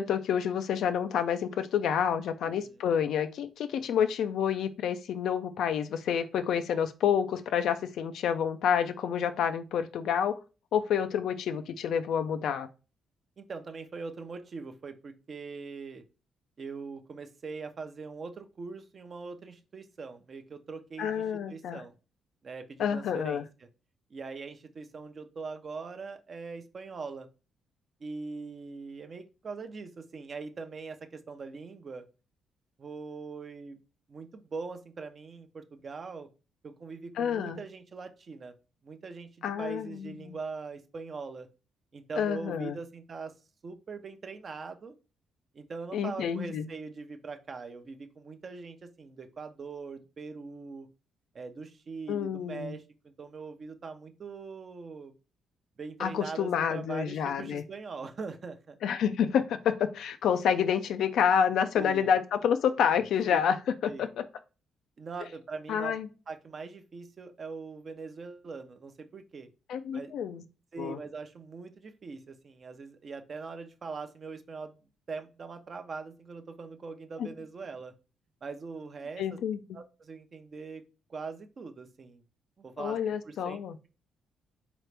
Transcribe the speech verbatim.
comentou que hoje você já não tá mais em Portugal, já tá na Espanha. Que que que te motivou a ir pra esse novo país? Você foi conhecendo aos poucos pra já se sentir à vontade, como já estava em Portugal, ou foi outro motivo que te levou a mudar? Então, também foi outro motivo, foi porque eu comecei a fazer um outro curso em uma outra instituição, meio que eu troquei de Ah, tá. instituição, né, pedi Aham. transferência. E aí a instituição onde eu tô agora é espanhola. E é meio que por causa disso, assim. E aí também essa questão da língua foi muito bom, assim, pra mim em Portugal, eu convivi com Hã. muita gente latina, muita gente de Ah. países de língua espanhola. Então meu ouvido, Aham. assim, tá super bem treinado, então eu não estava com Entendi. receio de vir pra cá. Eu vivi com muita gente, assim, do Equador, do Peru, eh, do Chile, do Hum. México, então meu ouvido tá muito bem treinado, assim, pra Acostumado vários já, tipos de né. espanhol. Consegue identificar a Sim. nacionalidade só pelo sotaque Sim, já. sim. No pra mim, nossa, o Ai. sotaque mais difícil é o venezuelano, não sei por quê, É mas sim, mesmo? mas eu acho muito difícil, assim, às vezes e até na hora de falar, assim, meu espanhol até dá uma travada, assim, quando eu tô falando com alguém da Venezuela. Mas o resto, assim, Entendi. nossa, eu consigo entender quase tudo, assim. Vou falar cem Olha por cento só.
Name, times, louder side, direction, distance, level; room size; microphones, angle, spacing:
voice 1, 0.0-10.3 10.7-12.7 21.0-21.8 22.8-23.4 37.2-37.6 39.4-40.4 42.2-42.8 45.9-46.7 52.1-52.8 56.0-57.6 58.8-63.6 63.8-64.2 65.7-66.1 69.7-70.4 70.8-71.0 77.2-77.3 79.2-79.6 82.8-83.7, left 8 dB, 75° left, 0.4 m, -28 dB
voice 2, 13.4-16.0 16.6-21.9 22.4-23.4 24.1-27.3 28.0-32.1 32.8-33.8 34.1-36.3 36.6-38.5 38.8-41.5 41.9-43.3 43.6-45.0 45.5-50.9 51.3-55.1 55.8-58.8 61.8-62.1 63.3-63.4 63.8-64.1 65.0-65.9 66.3-69.5 69.9-70.1 70.7-74.7 75.1-77.9 78.4-79.4 79.7-80.8 81.1-82.2 82.6-83.0 83.2-83.6, right 4 dB, 45° right, 0.6 m, -42 dB
3.9 x 3.0 x 3.3 m
cardioid pair, 90°, 0 cm